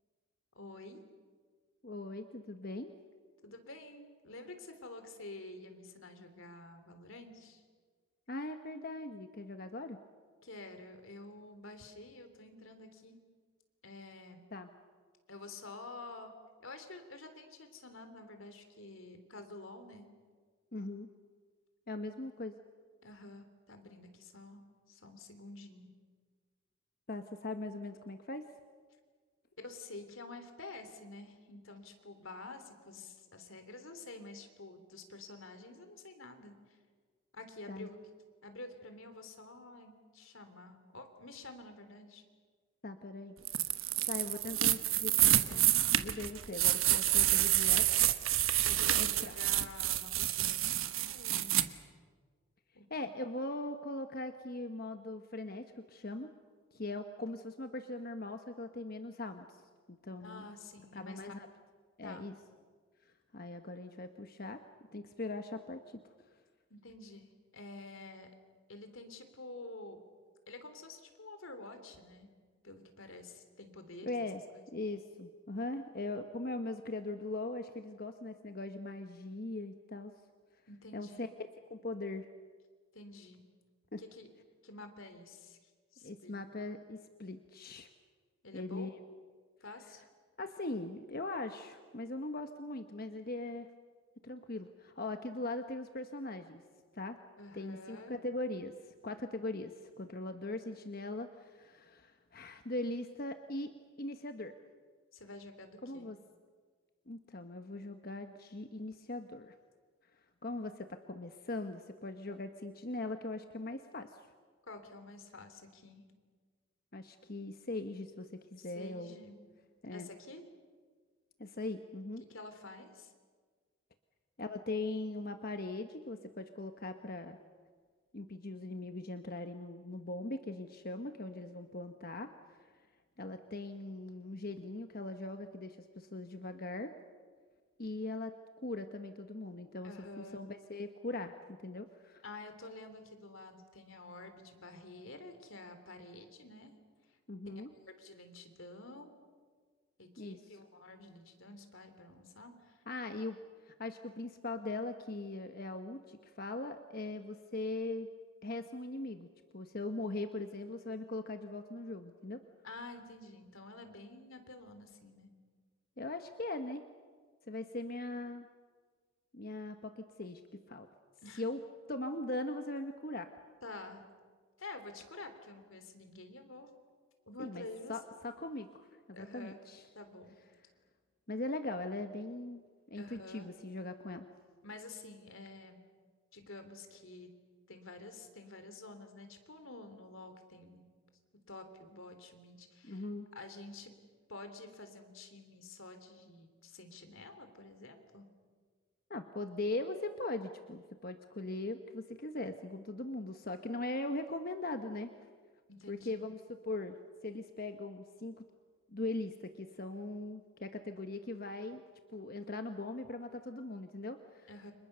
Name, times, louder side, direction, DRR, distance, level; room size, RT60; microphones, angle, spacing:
voice 1, 0.5-1.0 3.4-7.6 10.4-13.2 13.8-14.4 15.3-16.3 16.6-20.1 23.0-25.9 29.6-36.8 37.3-38.0 38.4-42.2 48.6-51.7 52.7-53.1 60.2-61.3 62.0-62.3 66.7-68.3 68.7-70.0 70.5-72.3 72.6-74.3 74.5-74.6 80.7-81.3 82.9-83.4 84.0-84.3 84.6-85.6 85.9-86.4 88.4-88.9 89.6-90.0 97.4-98.2 105.1-106.1 114.7-116.0 118.6-119.4 119.9-120.4 122.3-123.1 139.8-140.4 142.2-146.7 148.0-149.1 150.0-152.8 162.6-165.3 171.2-171.4 173.6-174.1 174.6-176.7 177.3-177.9 179.1-179.6 179.9-180.3 182.9-183.5 184.6-185.8 186.3-187.3 187.7-190.9 191.5-193.0 193.3-193.9 194.3-198.3 205.7-206.3 214.5-214.7, left 2 dB, 70° left, 7 dB, 3.3 m, -49 dB
voice 2, 1.8-2.9 8.3-10.0 14.5-14.7 20.7-21.1 21.9-22.5 27.1-28.4 37.7-37.9 42.8-43.3 44.1-47.9 48.9-49.4 52.9-56.3 56.7-59.6 59.9-60.5 60.9-61.5 62.0-62.3 63.3-64.6 64.9-66.0 74.1-74.4 74.7-80.1 80.9-82.3 83.9-84.0 86.0-87.9 88.5-89.0 90.4-93.7 94.2-96.6 96.9-97.2 97.5-103.7 104.0-104.5 105.8-106.2 107.1-109.5 110.4-114.2 116.9-119.2 119.8-120.1 121.4-122.2 124.4-127.4 128.1-132.7 133.2-136.9 137.8-138.3 138.6-142.2 147.3-147.7 150.2-150.4 152.9-153.4 153.7-158.1 158.4-162.4 166.0-166.8 167.5-168.5 169.3-170.4 170.7-170.9 171.4-171.6 171.9-173.3 177.4-179.9 181.3-182.6 182.9-184.2 192.9-193.3 199.1-205.3 205.9-207.0 207.2-208.4 208.9-211.8 212.1-214.5, left 2 dB, 45° left, 7 dB, 1.1 m, -40 dB
sound 1, 43.4-51.6, right 13 dB, 75° right, 1.2 m, -28 dB
30.0 x 26.0 x 6.9 m, 1.5 s
head